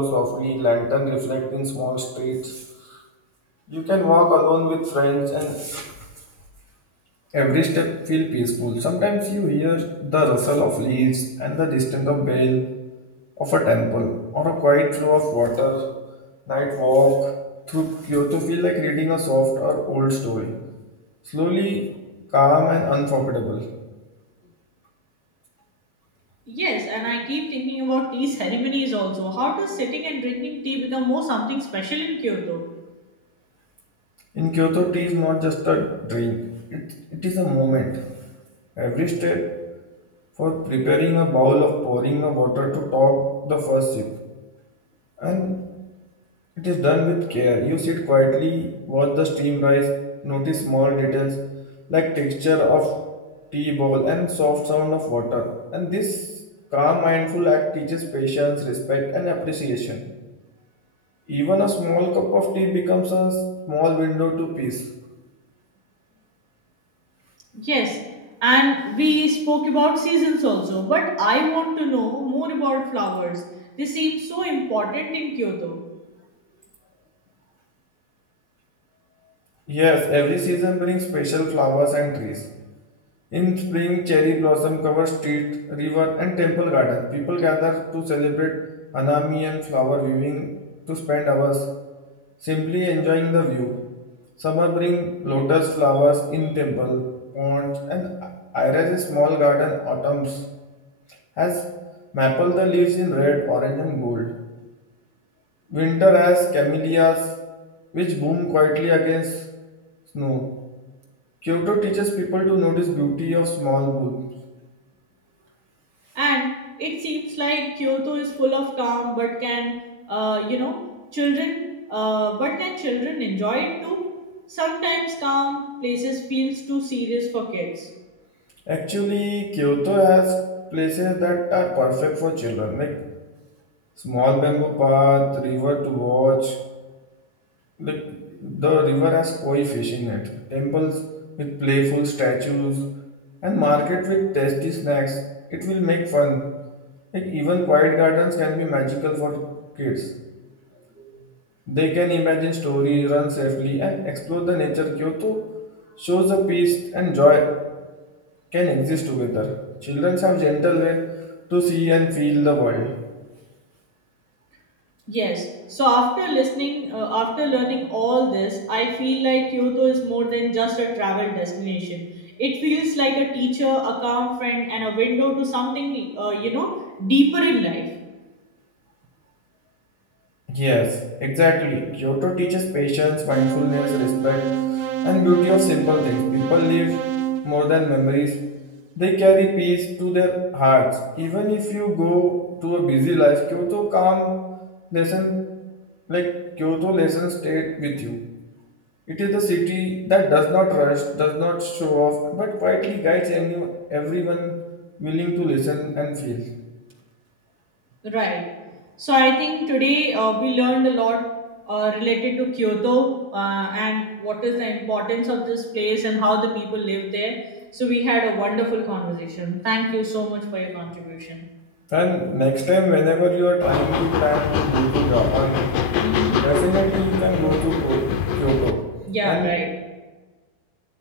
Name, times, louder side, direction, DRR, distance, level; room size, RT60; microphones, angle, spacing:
voice 1, 0.0-2.6 2.9-3.0 3.7-5.9 7.3-12.7 13.4-15.9 16.5-17.3 17.7-20.6 21.2-21.9 22.3-23.7 34.3-36.4 36.7-36.8 37.1-38.0 38.8-39.5 40.4-44.1 45.2-45.5 46.6-49.9 50.2-51.4 51.9-52.9 53.5-56.3 56.7-60.0 61.3-63.4 63.7-64.8 79.7-82.4 83.3-88.6 88.9-90.5 90.9-91.6 92.4-93.8 94.4-97.0 97.3-98.3 98.5-100.4 101.4-101.6 102.1-104.3 105.7-107.3 107.9-109.4 110.1-110.5 111.4-114.3 128.7-130.4 130.7-133.0 134.0-136.5 137.8-141.0 141.4-142.8 143.4-145.2 145.5-146.4 147.1-149.4 149.8-150.1 151.7-155.4 156.0-157.5 158.5-161.0 161.5-162.9 180.5-187.0 187.4-188.4 189.0-194.3 194.9-195.4 196.1-198.2 199.1-204.6 205.0-206.5 221.9-225.7 226.4-228.8 229.2-229.5, left 1 dB, 65° left, 1 dB, 1.1 m, -20 dB
voice 2, 26.5-32.6 67.5-68.0 68.4-73.4 73.8-75.8 116.1-116.5 116.8-119.8 120.1-120.8 121.1-121.6 121.9-124.0 124.5-127.9 165.1-172.0 172.4-176.7 177.0-177.9 208.0-208.4 209.0-211.3 211.7-217.4 217.7-221.4 226.0-226.4 229.1-229.7, right 1 dB, 55° right, 1 dB, 1.7 m, -22 dB
sound 1, 183.3-188.4, right 12 dB, 90° right, 2.0 m, -26 dB
sound 2, 223.6-228.7, left 8 dB, 85° left, 2.1 m, -23 dB
10.5 x 4.0 x 7.6 m, 1.2 s
omnidirectional pair, 3.5 m